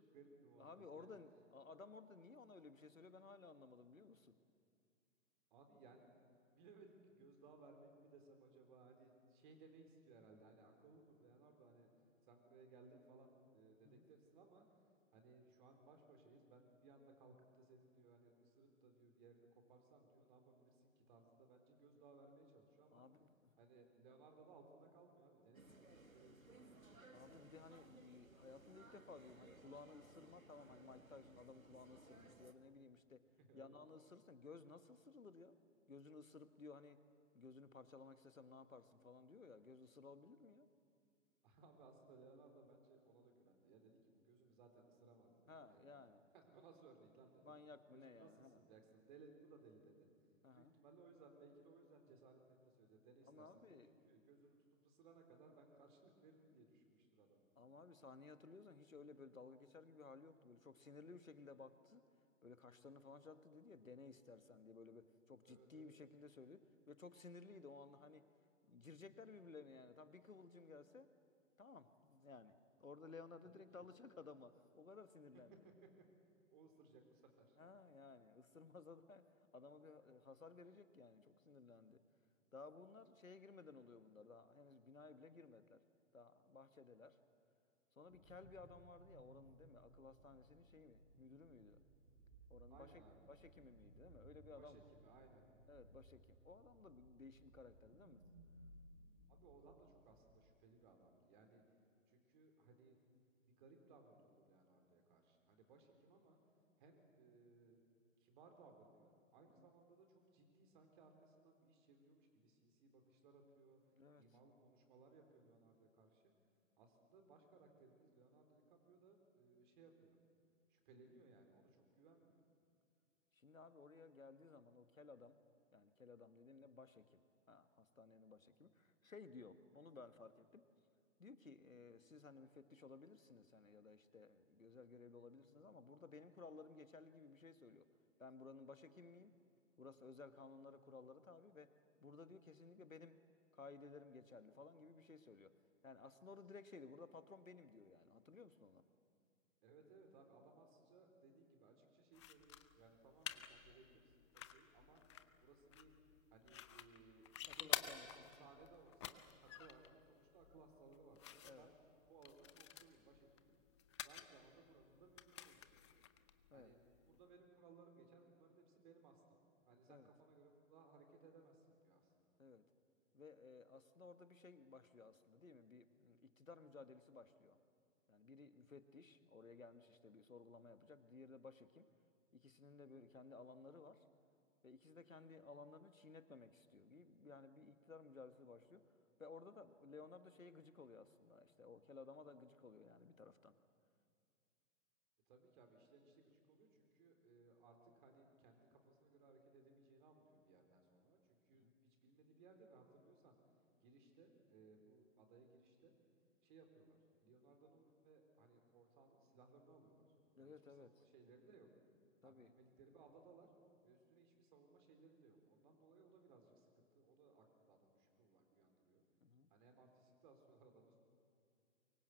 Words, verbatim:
Abi orada adam orada niye ona öyle bir şey söylüyor ben hala anlamadım biliyor musun? Abi yani bilemedim ki gözdağı vermek mi desem acaba hani şey demek istiyor herhalde hani akıllı tut Leonardo hani sen buraya geldin falan e, dedektifsin ama hani şu an baş başayız ben bir anda kalkıp da seni diyor hani ısırıp da diyor bir yerini koparsam diyor ne yapabilirsin ki tarzında bence gözdağı vermeye çalışıyor ama abi, hani Leonardo da altında kalmıyor abi. Abi bir de hani hayatımda ilk defa diyorum hani kulağını ısırma tamam hani Mike Tyson adamın kulağını ısırmıştı ya da ne bileyim işte yanağını ısırırsan göz nasıl ısırılır ya? Gözünü ısırıp diyor hani gözünü parçalamak istesem ne yaparsın falan diyor ya göz ısırılabilir mi ya? Abi aslında Leonardo bence ona da güvendi ya dedi ki bu gözünü zaten ısıramaz. Ha yani. Ona söyledik lan. Manyak mı ne ya? Nasıl ısıracaksın? Deli bu da deli dedi. Büyük ihtimalle o yüzden belki de o yüzden cesaretlerini söyledi. Deli istersen ama abi gözünü tutup ısırana kadar ben karşılık veririm diye düşünmüştür adam. Ama abi sahneyi hatırlıyorsan hiç öyle böyle dalga geçer gibi bir hali yoktu. Böyle çok sinirli bir şekilde baktı. Böyle kaşlarını falan çattı dedi ya dene istersen diye böyle bir çok ciddi bir şekilde söylüyor. Ve çok sinirliydi o anda hani girecekler birbirlerine yani. Tam bir kıvılcım gelse tamam yani. Orada Leonardo direkt dalacak adama. O kadar sinirlendi. O ısıracak bu sefer. Ha yani ısırmasa da adama bir hasar verecek yani. Çok sinirlendi. Daha bunlar şeye girmeden oluyor bunlar. Daha henüz binaya bile girmediler. Daha bahçedeler. Sonra bir kel bir adam vardı ya oranın değil mi? Akıl hastanesinin şeyi mi? Müdürü müydü? Oranın baş başhekimi miydi değil mi? Öyle bir adam. Başhekimi aynen. Evet başhekim. O adam da bir değişik bir karakter değil mi? Abi o adam da çok aslında şüpheli bir adamdı. Yani çünkü hani bir garip davranıyordu Leonardo'ya karşı. Hani başhekim ama hem e, kibar davranıyor. Aynı zamanda da çok ciddi sanki arkasından bir iş çeviriyormuş gibi sinsi bakışlar atıyor. Evet. İmalı konuşmalar yapıyor Leonardo'ya karşı. Aslında baş karakterimiz Leonardo DiCaprio da e, şey yapıyor. Şüpheleniyor yani. Ona çok güvenmiyor. Şimdi abi oraya geldiği zaman o kel adam yani kel adam dediğimle başhekim. Ha, hastanenin başhekimi. Şey diyor, onu ben fark ettim. Diyor ki e, siz hani müfettiş olabilirsiniz hani ya da işte özel görevli olabilirsiniz ama burada benim kurallarım geçerli gibi bir şey söylüyor. Ben buranın başhekim miyim? Burası özel kanunlara, kurallara tabi ve burada diyor kesinlikle benim kaidelerim geçerli falan gibi bir şey söylüyor. Yani aslında orada direkt şeydi, burada patron benim diyor yani. Hatırlıyor musun onu? Evet evet abi adam aslında dediği gibi açıkça şeyi söylüyor. Yani tamam sen gelebilirsin ama burası bir hani akıl hastane de olsa akıl hastane sonuçta akıl hastalığı var. Evet. Bu alanı kontrolü başhekim. Ben zamanda buranın da müdürüm. Evet. Yani burada benim kurallarım geçer. Bunların hepsi benim aslında. Hani sen evet. Kafana göre burada hareket edemezsin diyor aslında. Evet. Ve e, aslında orada bir şey başlıyor aslında değil mi? Bir iktidar mücadelesi başlıyor. Yani biri müfettiş, oraya gelmiş işte bir sorgulama yapacak. Diğeri de başhekim. İkisinin de böyle kendi alanları var. Ve ikisi de kendi alanlarını çiğnetmemek istiyor. Bir, yani bir iktidar mücadelesi başlıyor. Ve orada da Leonardo şeye gıcık oluyor aslında. İşte o kel adama da gıcık oluyor yani bir taraftan. E, tabii ki abi işten işte gıcık oluyor çünkü e, artık hani kendi kafasına göre hareket edemeyeceğini anlıyor bir yerden sonra. Çünkü hiç bilmediği bir yerde ve hatırlıyorsan girişte, e, bu adaya girişte şey yapıyorlar. Leonardo'nun ve hani ortağın silahlarını alıyorlar. Evet hiçbir evet. Şeyleri de yok. Tabii. Bilmedikleri bir adadalar ve üstüne hiçbir savunma şeyleri de yok. Ondan dolayı o da birazcık sıkıntı. O da aklında adamı şüphe uyandırıyor. Hı hı. Hani hem antisipte asıyorlar adamı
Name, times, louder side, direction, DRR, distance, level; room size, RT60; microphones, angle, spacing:
voice 1, 0.0-0.7 0.9-1.2 5.5-6.1 6.5-11.9 12.2-14.7 15.1-23.0 23.6-27.3 33.4-33.8 41.4-45.9 46.3-47.5 47.9-50.1 50.5-54.6 54.8-57.4 65.4-66.0 73.4-73.9 75.6-75.7 76.5-77.6 92.7-93.3 94.5-95.4 99.3-101.6 102.1-103.0 103.5-106.4 106.8-107.8 108.2-113.8 114.2-116.3 116.8-120.2 120.7-122.4 149.6-155.0 155.4-155.9 156.3-161.7 162.1-163.6 164.0-166.1 166.5-166.8 167.1-169.4 169.7-172.4 195.3-203.4 203.8-205.9 206.4-210.0 210.4-211.7 212.2-213.5 213.8-219.0 219.5-221.0, right 4 dB, 35° right, 4 dB, 4.0 m, -65 dB
voice 2, 0.6-4.4 13.8-14.1 22.9-23.5 27.1-33.2 33.5-35.6 35.9-37.0 37.3-40.7 45.5-46.2 47.4-48.6 50.4-50.7 53.3-53.9 57.6-62.0 62.4-68.3 68.7-71.1 71.6-75.6 77.6-79.3 79.5-82.0 82.5-85.8 86.1-87.2 88.0-91.8 92.5-93.0 93.3-94.9 95.7-98.2 109.6-109.7 113.9-114.2 123.3-125.4 125.7-130.7 131.2-137.9 138.2-139.3 139.8-141.7 142.0-143.2 143.5-145.5 145.8-148.8 157.5-158.5 161.4-161.7 166.5-166.7 169.9-170.1 172.4-172.6 173.1-177.6 178.1-181.9 182.3-184.0 184.6-188.8 189.2-193.5 201.5-201.7 210.4-210.9 212.2-212.5 219.2-219.5, left 4 dB, 80° left, 11 dB, 1.5 m, -58 dB
sound 1, 25.5-32.5, right 2 dB, 90° right, 1.7 m, -63 dB
sound 2, 88.0-100.4, right 1 dB, 70° right, 7.3 m, -64 dB
sound 3, 152.1-167.3, left 12 dB, 20° left, 0.6 m, -51 dB
23.5 x 22.5 x 8.0 m, 2.3 s
figure-of-eight pair, 125°, 40 cm